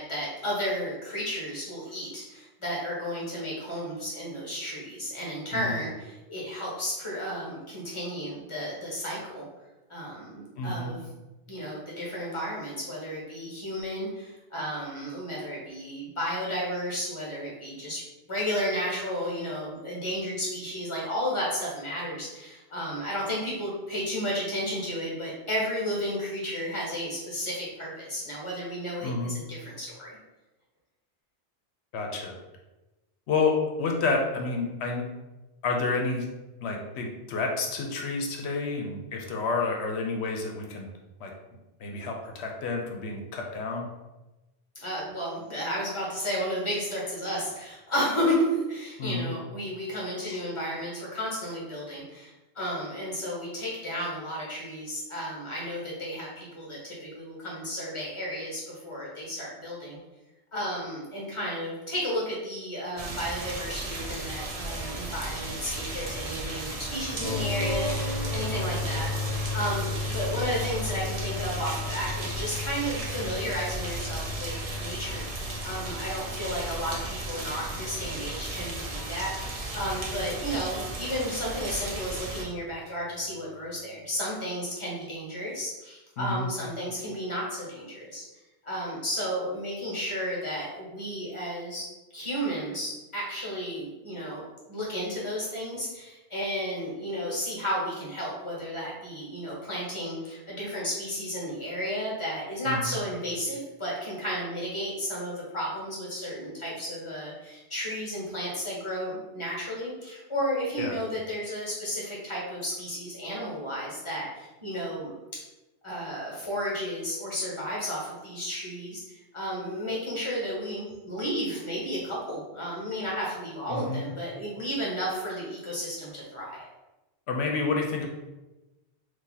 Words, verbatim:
that other creatures will eat that are going to make homes in those trees, and in turn, Mhm. it helps pr um, continue the the cycle, um, Mhm. of, you know, the different environments, whether it be human, um, whether it be biodiverse, whether it be just regular natural, you know, endangered species, like, all of that stuff matters. Um, I don't think people pay too much attention to it, but every living creature has a specific purpose. Now, whether we know it is Mhm. a different story. Gotcha. Well, with that, I mean, I kn are there any, like, big threats to trees today? And if there are, are are there any ways that we can, like, maybe help protect them from being cut down? Uh, well, I was about to say one of the biggest threats is us. Um, you Mhm. know, we we come into new environments. We're constantly building, um, and so we take down a lot of trees. Um, I know that they have people that typically will come and survey areas before they start building, um, and kind of take a look at the um, biodiversity within that um, environment, see if there's any endangered species in the area, anything like that. Um, but one of the things that I can think of off the back is just kind of familiarizing yourself with nature. Um, I don't feel like a lot of people in our this day and age tend to do that. Um, but you know, even something as simple as looking in your backyard to see what grows there. Some things can be dangerous. Um, Mhm. Some things can be not so dangerous. Um, so making sure that we as humans actually, you know, look into those things and you know see how we can help, whether that be you know planting a different species in the area that is not Mhm. so invasive but can kind of mitigate some of the problems with certain types of uh, trees and plants that grow naturally, or if you Yeah. know that there's a specific type of species animal wise that you know uh, forages or survives off of these trees, um, making sure that we leave maybe a couple. Um, may not have to leave all of Mhm. them, but we leave enough for the ecosystem to thrive. Or maybe what do you think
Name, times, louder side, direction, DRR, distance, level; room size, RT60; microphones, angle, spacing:
voice 1, 0.0-5.9 6.3-9.5 9.9-11.0 11.5-18.0 18.3-30.2 44.7-60.0 60.5-69.1 69.5-74.5 74.8-79.3 79.7-88.2 88.6-115.4 115.8-126.6, equal, 30° left, -5 dB, 1.1 m, -33 dB
voice 2, 10.6-10.9 29.0-29.3 31.9-32.4 33.3-35.0 35.6-36.2 36.6-40.9 41.2-41.3 41.8-43.9 49.0-49.3 50.2-50.4 86.2-86.5 102.6-103.0 110.8-110.9 123.7-124.0 127.3-128.1, left 3 dB, 75° left, 1 dB, 0.9 m, -29 dB
sound 1, 63.0-82.5, right 2 dB, 45° right, 0.5 m, -35 dB
sound 2, 67.2-81.1 83.3-83.4, left 3 dB, 45° left, 0.7 m, -35 dB
2.7 x 2.7 x 3.8 m, 1.0 s
omnidirectional pair, 1.1 m